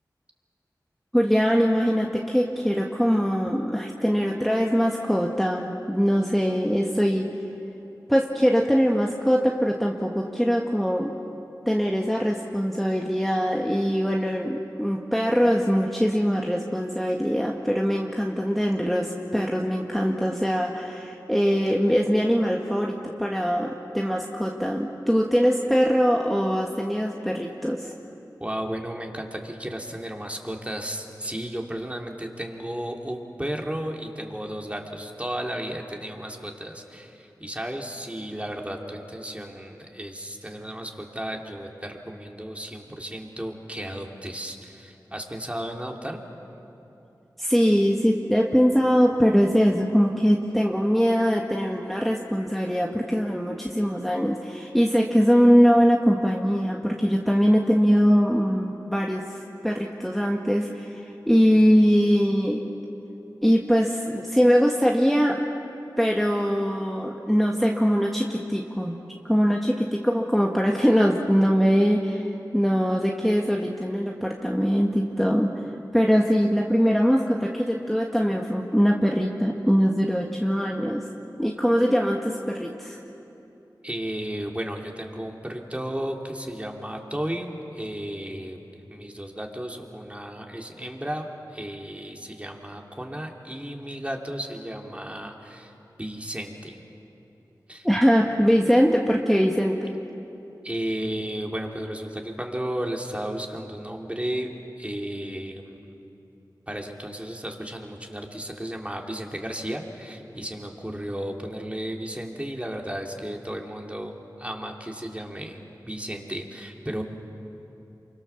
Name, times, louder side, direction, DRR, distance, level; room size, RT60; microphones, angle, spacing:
voice 1, 1.1-7.3 8.1-11.1 11.7-27.9 47.4-59.2 59.6-62.7 63.4-65.4 66.0-69.0 69.3-75.5 75.9-81.1 81.4-83.0 97.8-99.9, equal, ahead, -1 dB, 1.8 m, -22 dB
voice 2, 28.4-46.2 83.8-87.5 87.7-88.6 88.9-95.7 96.0-96.8 97.7-97.9 100.6-104.5 104.8-105.9 106.7-115.6 115.9-117.0, right 1 dB, 15° right, 1 dB, 3.2 m, -34 dB
28.0 x 24.5 x 7.2 m, 2.9 s
cardioid pair, 40°, 7 cm